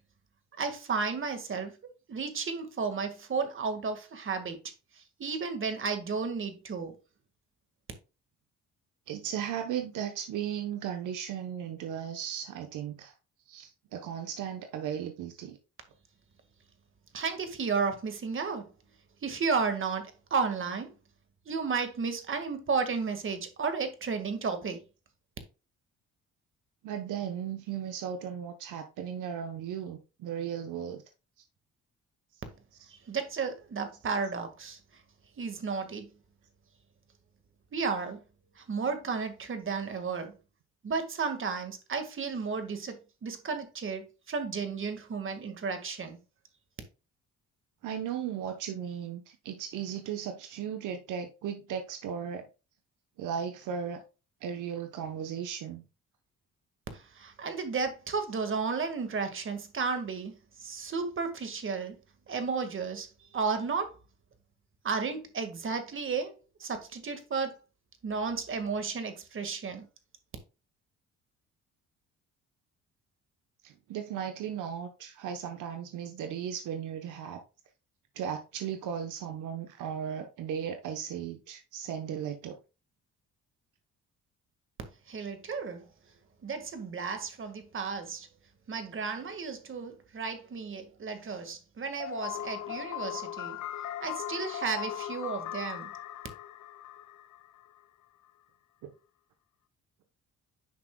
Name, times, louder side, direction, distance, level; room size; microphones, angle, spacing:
voice 1, 0.6-4.6 5.0-6.9 17.1-18.7 19.2-20.9 21.5-24.8 32.9-34.8 35.4-36.1 37.7-38.2 38.6-40.3 40.8-46.2 56.9-62.0 62.3-63.1 63.3-63.9 64.8-66.3 66.6-67.6 68.0-69.9 85.1-85.9 86.4-88.3 88.7-93.6 94.0-95.9, right 5 dB, 40° right, 1.8 m, -33 dB
voice 2, 9.1-13.1 13.5-15.6 26.8-31.0 47.8-52.5 53.2-54.0 54.4-55.8 73.6-77.4 78.1-82.6 98.8-98.9, right 8 dB, 85° right, 1.0 m, -36 dB
sound 1, 92.0-97.8, left 12 dB, 70° left, 0.6 m, -39 dB
10.0 x 6.1 x 2.3 m
cardioid pair, 90°, 30 cm